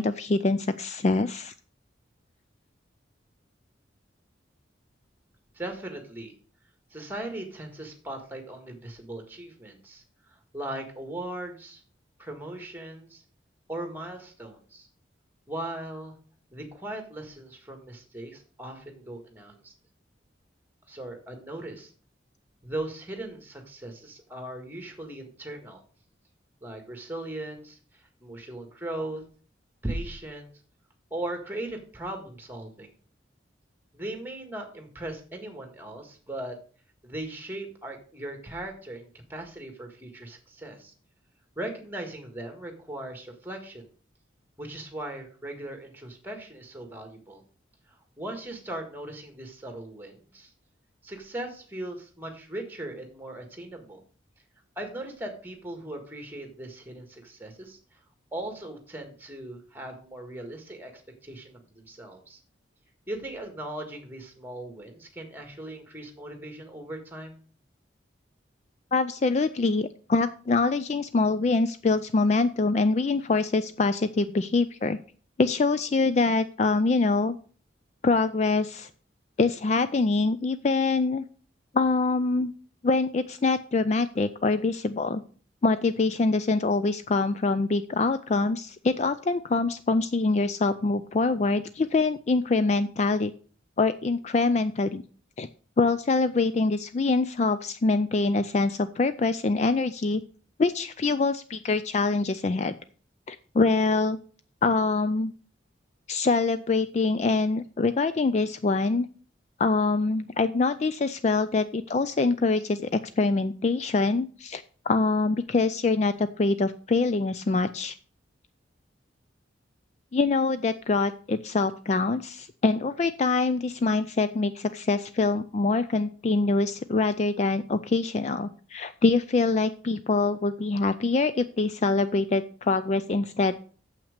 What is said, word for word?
of hidden success? Definitely. Society tends to spotlight only visible achievements, like awards, promotions, or milestones, while the quiet lessons from mistakes often go announced, sorry, unnoticed. Those hidden successes are usually internal, like resilience, emotional growth, patience, or creative problem solving. They may not impress anyone else, but they shape our, your character and capacity for future success. Recognizing them requires reflection, which is why regular introspection is so valuable. Once you start noticing these subtle wins, success feels much richer and more attainable. I've noticed that people who appreciate these hidden successes also tend to have more realistic expectation of themselves. Do you think acknowledging these small wins can actually increase motivation over time? Absolutely. Acknowledging small wins builds momentum and reinforces positive behavior. It shows you that, um, you know, progress is happening even um, when it's not dramatic or visible. Motivation doesn't always come from big outcomes. It often comes from seeing yourself move forward, even incrementally or incrementally. While celebrating these wins helps maintain a sense of purpose and energy, which fuels bigger challenges ahead. Well, um, celebrating and regarding this one, um, I've noticed as well that it also encourages experimentation um, because you're not afraid of failing as much. You know that growth itself counts, and over time, this mindset makes success feel more continuous rather than occasional. Do you feel like people would be happier if they celebrated progress instead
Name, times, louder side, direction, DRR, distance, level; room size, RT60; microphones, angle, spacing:
voice 1, 0.0-1.5 68.9-75.0 75.4-77.4 78.0-78.9 79.4-81.2 81.7-82.5 82.8-85.2 85.6-93.3 93.8-95.0 95.4-95.5 95.8-100.2 100.6-102.7 103.3-104.2 104.6-105.3 106.1-109.1 109.6-117.9 120.1-133.6, left 3 dB, 35° left, 12 dB, 0.3 m, -24 dB
voice 2, 5.5-6.3 6.9-11.8 12.2-13.2 13.7-14.9 15.5-16.2 16.5-19.7 20.9-21.9 22.6-25.8 26.6-29.2 29.8-30.5 31.1-32.9 33.9-36.6 37.0-40.9 41.5-43.9 44.6-47.4 47.9-50.5 51.0-54.0 54.7-58.0 58.3-62.4 63.1-67.4, right 1 dB, 10° right, 4 dB, 1.7 m, -38 dB
7.3 x 5.9 x 6.5 m, 0.42 s
head